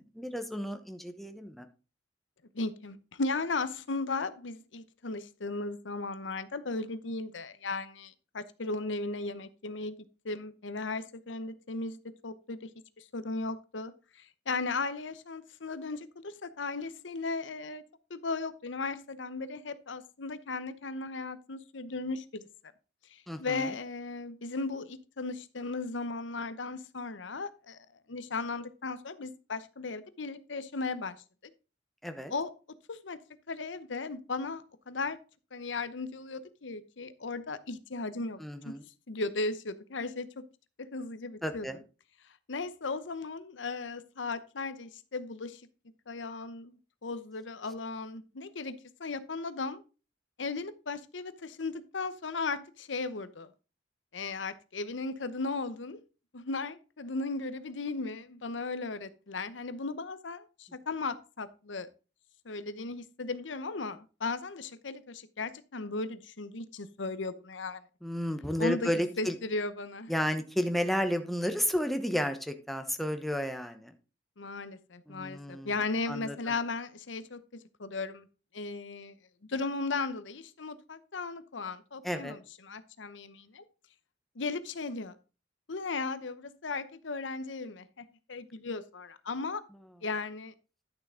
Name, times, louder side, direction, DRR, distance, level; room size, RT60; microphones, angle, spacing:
voice 1, 0.0-1.7 23.3-23.7 32.0-32.3 38.4-38.8 41.4-41.8 68.0-69.4 70.1-73.9 75.1-75.7 76.1-76.5 82.0-82.4, equal, ahead, 7 dB, 1.1 m, -32 dB
voice 2, 2.5-10.0 10.2-12.0 12.2-12.7 13.0-17.8 18.1-22.4 23.1-27.8 28.1-31.2 31.4-31.5 32.3-32.5 32.9-33.2 33.5-35.2 35.5-38.4 38.6-38.7 39.1-40.3 40.8-41.7 42.5-45.6 46.1-46.8 47.0-49.8 50.4-53.5 54.1-56.0 56.3-61.9 62.4-67.8 68.6-68.9 69.2-70.1 74.4-77.4 77.8-78.3 78.5-79.1 79.5-83.6 84.4-85.1 85.7-89.6 90.0-90.5, left 3 dB, 90° left, 14 dB, 0.9 m, -36 dB
11.5 x 6.8 x 3.8 m, 0.33 s
head